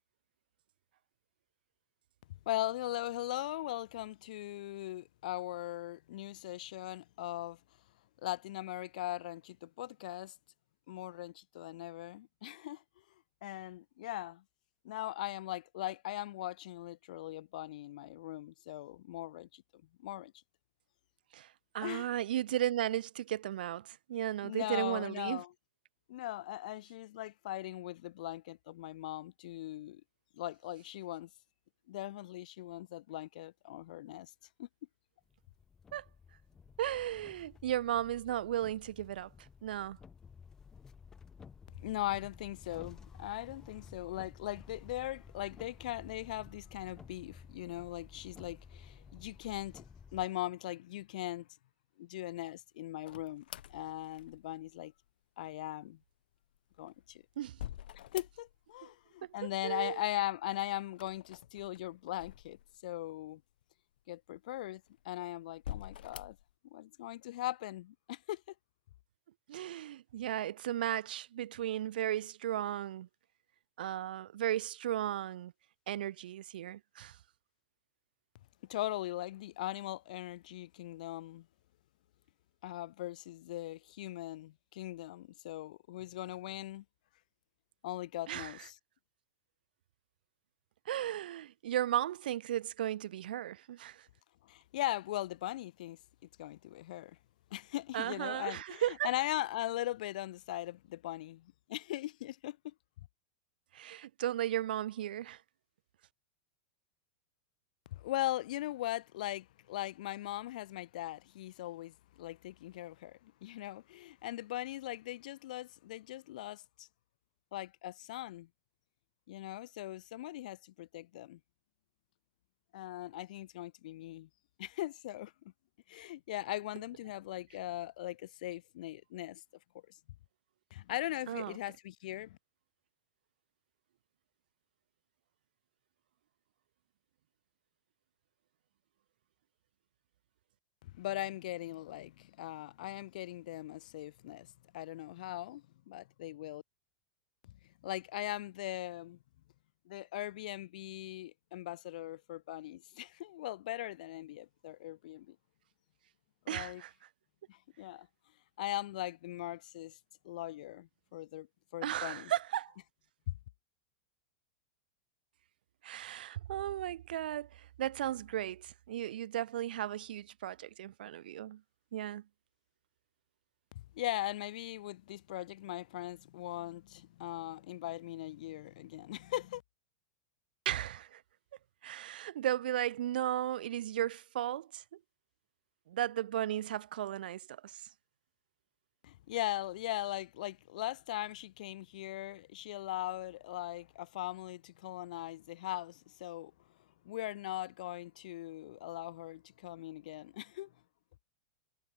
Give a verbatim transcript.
Well, hello, hello. Welcome to our new session of Latin America Ranchito podcast. More ranchito than ever. And yeah, now I am like like I am watching literally a bunny in my room. So more ranchito, more ranchito. Ah, you didn't manage to get them out. Yeah, no, they didn't want No, to leave. no, no. a- And she's like fighting with the blanket of my mom to like like she wants definitely she wants that blanket on her nest. Your mom is not willing to give it up. No. No, I don't think so. I don't think so. Like, like they, they're like they can they have this kind of beef, you know. Like she's like, you can't. My mom is like, you can't do a nest in my room, and the bunny's like, I am going to, and then I, I am, and I am going to steal your blanket. So get prepared. And I am like, oh my god, what is going to happen? Yeah, it's a match between very strong uh very strong energies here. Totally, like the animal energy kingdom uh, versus the human kingdom. So who is gonna win? Only God knows. Your mom thinks it's going to be her. Yeah, well, the bunny thinks it's going to be her, you know, Uh-huh. and and I am a little bit on the side of the bunny, you know. Don't let your mom hear. Well, you know what? Like like my mom has my dad. He's always like taking care of her, you know, and the bunnies like they just lost they just lost like a son, you know. So somebody has to protect them, and I think it's going to be me. So yeah, I want them to have like a like a safe na- nest, of course. I don't know if it Oh, it has okay. to be here. But I'm getting like uh, I am getting them a safe nest. I don't know how, but they will. Like I am the the Airbnb ambassador for bunnies. Well, better than M B A, their Airbnb. Like yeah, I am like the Marxist lawyer for the for the bunnies. Oh my god. That sounds great. You you definitely have a huge project in front of you. Yeah. Yeah, and maybe with this project, my parents won't uh, invite me in a year again. They'll be like, "No, it is your fault that the bunnies have colonized us." Yeah, yeah, like like last time she came here, she allowed like a family to colonize the house. So we are not going to allow her to come in again.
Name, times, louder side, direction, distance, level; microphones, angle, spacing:
voice 1, 2.5-7.6 8.2-10.3 10.9-12.8 13.4-14.4 14.8-19.6 20.0-20.3 21.8-22.1 24.4-25.5 26.1-30.0 30.4-31.3 31.9-34.3 34.6-34.7 41.7-49.8 50.1-51.5 52.0-54.9 55.4-56.0 56.8-57.2 58.1-62.6 62.8-63.4 64.1-66.4 66.6-68.4 78.7-81.5 82.6-86.8 87.8-88.7 94.4-96.0 96.4-97.2 97.5-102.7 107.9-116.9 117.5-118.5 119.3-121.4 122.7-124.3 124.6-125.3 125.9-129.4 130.7-132.4 140.8-146.6 147.4-147.5 147.8-149.2 149.8-155.4 156.4-156.8 157.5-158.1 158.6-160.0 160.2-161.5 161.7-162.3 163.3-163.4 173.7-179.6 189.0-196.5 197.0-200.7, left 15 dB, 60° left, 1.3 m, -39 dB
voice 2, 21.3-25.4 35.9-36.0 36.8-39.3 39.6-40.0 57.4-57.6 59.4-60.0 69.5-73.1 73.8-75.5 75.9-77.2 88.3-88.6 90.8-94.1 97.9-99.1 103.7-105.4 131.3-131.6 156.5-156.9 161.8-162.7 165.8-171.6 171.9-172.2 180.6-181.2 181.8-185.0 185.9-187.8, right 12 dB, 80° right, 1.1 m, -35 dB
sound 1, 35.3-50.3, left 6 dB, 10° left, 1.8 m, -54 dB
sound 2, 53.0-54.7 56.5-58.8 59.0-59.7 60.9-63.0 63.6-63.7 64.5-65.1 65.5-66.5, left 12 dB, 85° left, 0.6 m, -47 dB
supercardioid pair, 175°, 5 cm